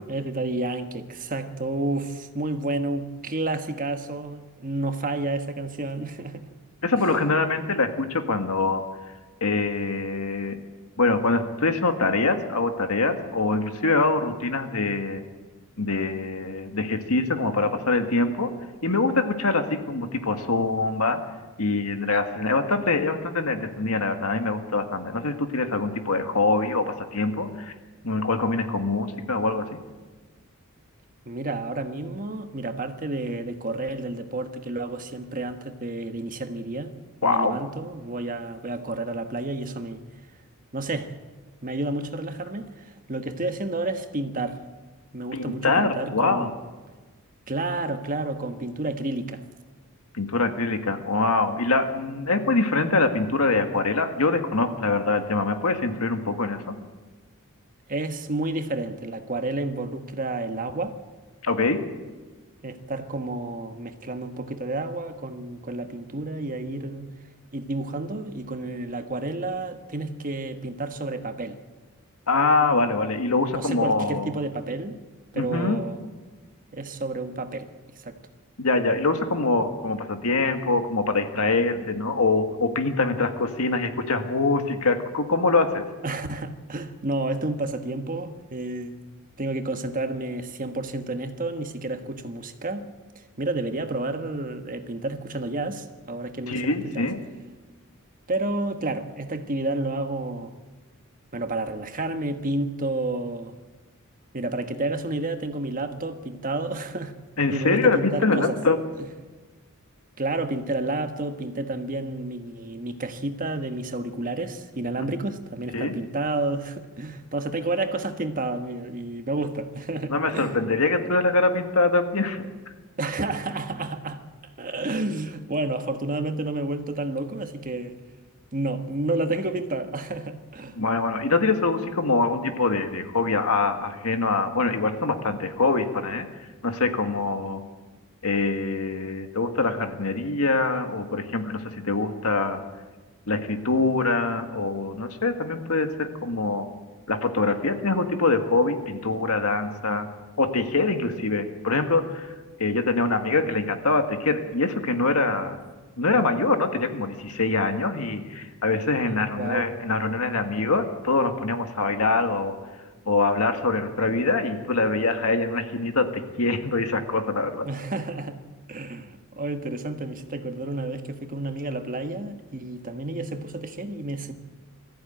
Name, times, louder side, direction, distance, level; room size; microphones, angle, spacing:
voice 1, 0.1-6.5 6.9-7.0 31.2-36.9 37.2-40.0 40.7-41.2 41.6-44.6 45.1-46.5 47.5-49.4 57.9-61.0 62.6-67.1 67.5-71.6 73.4-75.0 75.3-76.0 76.7-77.7 78.0-78.2 86.0-89.0 89.4-92.9 93.1-97.1 98.3-100.5 101.3-103.5 104.3-107.1 107.5-108.6 110.2-120.5 123.0-124.2 124.6-128.0 128.5-130.8 159.4-159.7 167.6-168.4 168.7-174.3, right 2 dB, 40° right, 1.3 m, -30 dB
voice 2, 6.8-8.8 9.4-10.6 11.0-15.2 15.8-18.5 18.8-21.2 21.6-27.7 28.0-29.8 37.2-37.6 45.3-46.5 50.1-56.8 61.4-61.8 72.3-74.4 75.4-75.8 78.6-85.9 96.5-97.2 107.4-108.8 115.0-115.1 115.7-115.9 120.1-122.5 130.8-136.3 136.6-137.7 138.2-142.6 143.3-146.7 147.1-150.1 150.4-152.3 152.6-155.6 156.0-162.6 163.1-167.7, left 3 dB, 85° left, 1.8 m, -24 dB
20.0 x 14.5 x 9.2 m
head